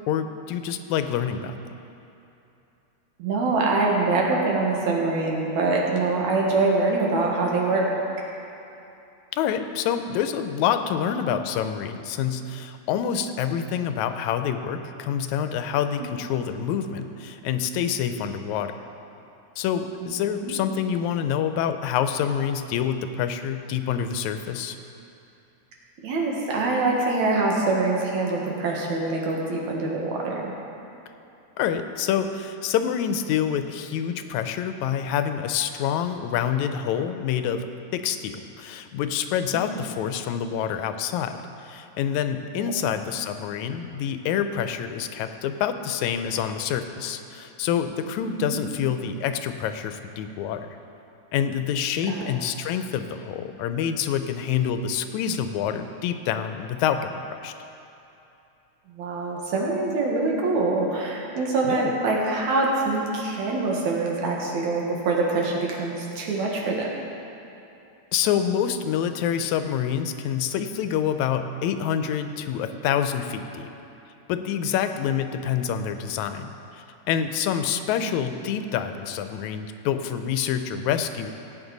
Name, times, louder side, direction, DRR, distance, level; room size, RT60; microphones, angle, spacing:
voice 1, 0.1-1.6 9.3-18.7 19.6-24.8 31.6-37.7 37.9-50.7 51.3-57.5 61.7-61.9 68.1-73.7 74.3-81.3, left 8 dB, 85° left, 8 dB, 1.9 m, -27 dB
voice 2, 3.2-7.9 20.4-20.6 26.0-30.5 39.5-39.9 42.5-42.7 48.4-48.6 52.1-52.3 58.9-66.9 77.7-77.8, right 3 dB, 80° right, -2 dB, 2.9 m, -24 dB
17.5 x 8.6 x 3.9 m, 2.8 s
omnidirectional pair, 3.3 m